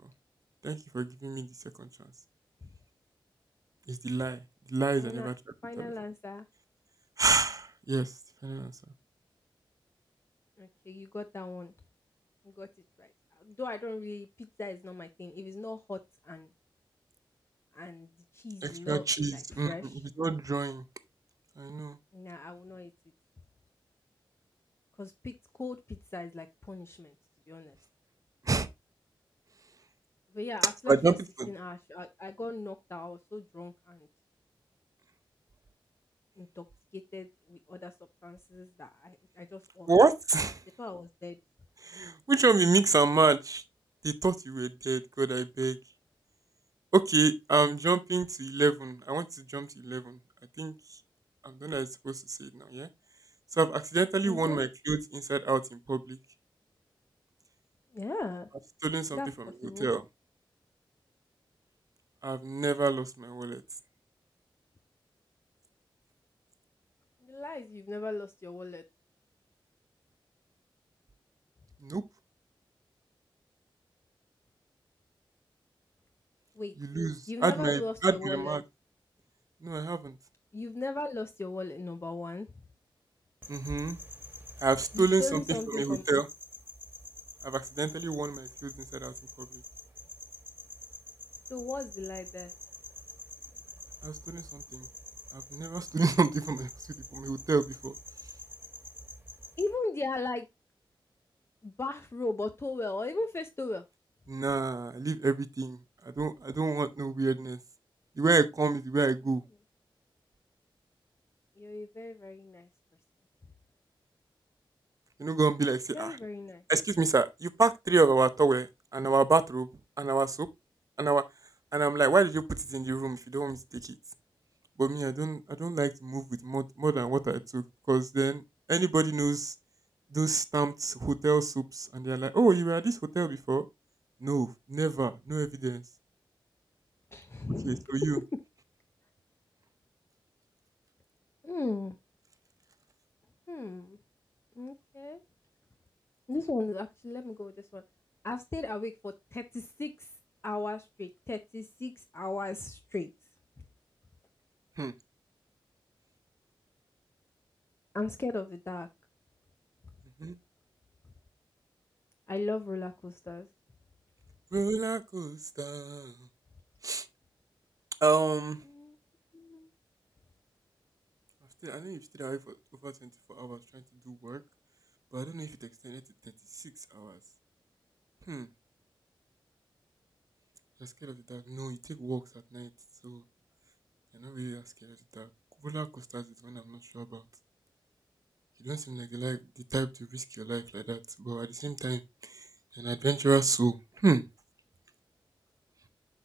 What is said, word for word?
Thank you for giving me the second chance. It's the lie. The lies I never Final, tried to tell final before. answer. Yes, the final answer. Okay, you got that one. You got it right. Though I don't really pizza is not my thing. If it's not hot and and the cheese is Extra not cheese. like Mm-mm. If fresh, it's not drawing, I know. nah, I will not eat it. Because cold pizza is like punishment, to be honest. But yeah, I So I slept for dump it for. sixteen hours. I, I got knocked out. I was so drunk and intoxicated with other substances that I, I just off. What? They thought I was dead. Which one we mix and match? They thought you were dead. God, I beg. Okay, I'm jumping to eleven. I want to jump to eleven. I think I'm not supposed to say it now, yeah? So I've accidentally worn Mm-hmm. my clothes inside out in public. Yeah, I've stolen something that's from a possible. hotel. I've never lost my wallet. The lies you've never lost your wallet. Nope. Wait, You lose. you've Add never my lost your add my mark. wallet. No, I haven't. You've never lost your wallet, number one. Mm-hmm. I've You've stolen stolen something from something a from hotel. I've accidentally worn my clothes inside out in public. so what's the lie there? I've stolen something. I've never stolen something from a from a hotel before. Even they are like bathrobe or towel or even face towel. Nah, I leave everything. I don't I don't want no weirdness. The way I come is the way I go. You're a very, very nice person. You're not gonna be like say, Very, ah, very nice. excuse me, sir, you packed three of our towel and our bathrobe and our soap and our and I'm like, why did you put it in the room if you don't want me to take it? But me, I don't I don't like to move with more, more than what I took because then anybody knows those stamped hotel soaps and they're like, oh, you were at this hotel before? No, never, no evidence. Okay, so you. Hmm. Hmm. Okay. This one is actually, let me go with this one. I've stayed awake for thirty-six hours straight. thirty-six hours straight. Hmm. I'm scared of the dark. Mhm. I love roller coasters. Roller coaster. Um, I've stayed, I know you've stayed away for over twenty-four hours trying to do work, but I don't know if it extended to thirty-six hours. Hmm. You're scared of the dark? No, you take walks at night, so you're not really that scared of the dark. Roller coasters is one I'm not sure about. You don't seem like the like the type to risk your life like that, but at the same time, you're an adventurous soul. Hmm.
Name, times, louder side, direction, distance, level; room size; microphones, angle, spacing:
voice 1, 0.6-1.5 1.8-1.9 3.9-4.4 4.7-5.3 5.8-5.9 7.2-8.1 8.4-8.7 18.6-19.7 20.2-20.8 21.6-22.0 28.5-28.7 30.9-31.5 39.9-40.6 41.8-43.6 44.0-45.8 46.9-50.2 50.6-50.7 51.4-52.9 53.6-56.2 58.8-59.2 59.8-60.0 62.2-63.6 71.8-72.0 76.8-78.6 79.6-80.1 83.5-84.0 84.6-85.4 85.7-86.3 87.4-89.1 94.0-94.8 95.3-96.7 97.1-97.9 104.3-105.8 106.2-107.6 108.2-109.4 115.2-116.1 116.7-119.7 120.0-120.5 121.0-121.2 121.7-123.9 124.8-128.4 128.7-129.5 130.1-133.6 134.2-135.8 137.6-138.2 154.8-154.9 160.2-160.3 164.5-166.1 166.8-167.0 168.0-168.6 171.6-172.4 172.8-172.9 173.3-173.6 174.1-174.4 175.1-175.5 175.8-176.0 177.0-177.2 178.3-178.5 181.0-182.2 182.5-182.7 183.0-183.2 184.2-184.6 185.2-185.3 185.6-185.9 186.1-187.2 188.6-189.4 189.7-192.0 192.7-193.8 194.0-194.3, right 3 dB, 40° right, 0.7 m, -28 dB
voice 2, 5.0-5.3 5.6-6.4 10.6-11.7 12.4-12.7 13.0-16.5 17.7-20.1 22.1-22.9 25.0-27.1 27.5-27.8 30.3-31.2 31.5-34.1 36.4-36.6 36.9-37.9 38.2-39.9 40.8-41.4 54.2-54.6 57.9-58.5 59.1-59.3 59.6-59.9 67.2-68.8 76.6-76.7 77.3-78.6 80.5-82.5 84.9-86.2 91.5-92.5 99.6-100.5 101.6-103.8 111.6-112.7 115.9-116.6 137.1-137.9 141.4-142.0 143.5-144.0 144.6-145.2 146.3-147.8 148.2-150.2 150.4-153.1 153.6-153.7 157.9-158.9 162.3-163.5 168.6-169.0 169.3-169.7, left 2 dB, 30° left, 0.5 m, -38 dB
sound 1, 83.4-99.8, left 1 dB, 20° right, 1.6 m, -47 dB
8.0 x 5.7 x 2.8 m
wide cardioid pair, 90°, 9 cm